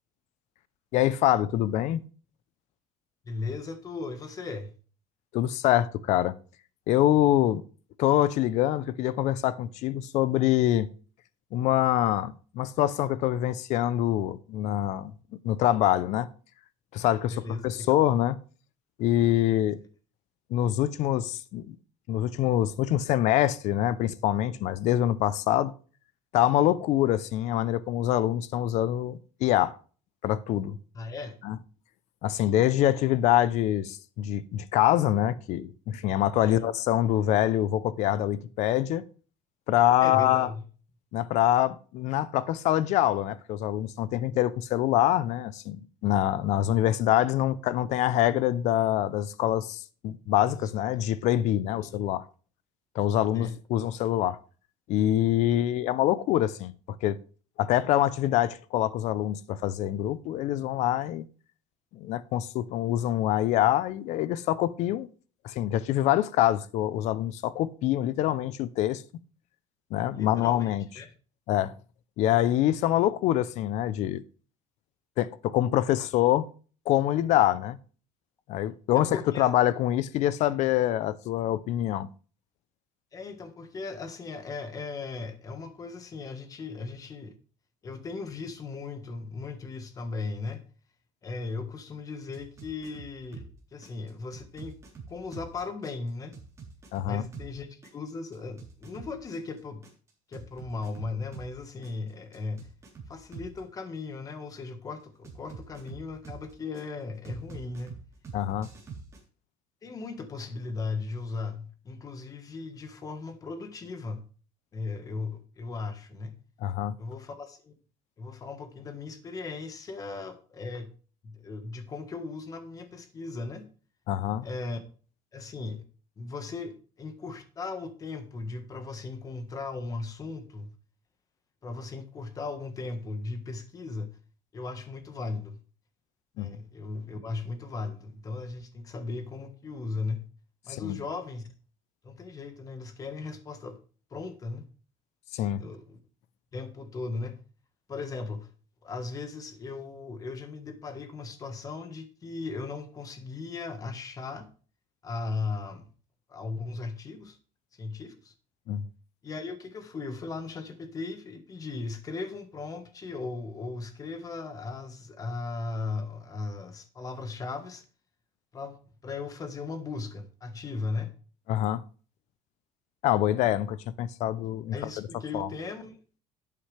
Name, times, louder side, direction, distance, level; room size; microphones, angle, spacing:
voice 1, 0.9-2.0 5.3-6.3 6.9-7.6 8.0-10.9 11.5-15.1 15.4-16.3 16.9-17.3 17.6-18.4 19.0-19.8 20.5-21.8 22.1-25.7 26.3-29.7 30.2-30.8 31.4-31.6 32.2-39.0 39.7-40.5 41.1-52.2 52.9-54.4 54.9-56.7 57.0-57.2 57.6-61.3 61.9-65.1 65.4-69.0 69.9-70.9 71.5-71.7 72.2-74.2 75.2-76.5 76.9-77.8 78.5-82.1 96.9-97.2 108.3-108.7 116.6-117.0 124.1-124.5 136.4-136.5 140.8-141.0 145.3-145.6 158.7-158.9 171.5-171.8 173.0-174.8 175.3-175.5, left 13 dB, 60° left, 0.7 m, -25 dB
voice 2, 3.2-4.7 17.3-18.0 30.9-31.4 36.4-36.6 39.8-40.6 50.5-51.0 51.8-52.0 53.3-53.5 70.1-71.1 78.5-79.5 83.1-87.3 87.8-90.6 91.2-94.8 95.1-96.3 97.0-99.9 100.3-102.7 103.1-107.9 109.8-114.3 114.7-116.4 117.0-117.8 118.2-120.9 121.2-123.7 124.4-124.8 125.3-125.8 126.2-130.7 131.6-134.2 134.5-135.6 136.4-140.3 140.6-141.5 142.0-143.8 144.1-144.6 145.5-146.0 146.5-147.4 147.9-148.5 148.8-154.5 155.0-155.9 156.3-157.4 157.7-158.3 159.2-167.8 168.5-168.8 169.0-171.1 174.7-176.0, left 3 dB, 25° left, 1.5 m, -37 dB
sound 1, 92.3-93.5 93.8-97.5 97.8-101.5 101.8-103.6 105.2-106.8 107.2-109.2, right 5 dB, 20° right, 3.6 m, -45 dB
11.5 x 8.6 x 3.4 m
cardioid pair, 160°, 14 cm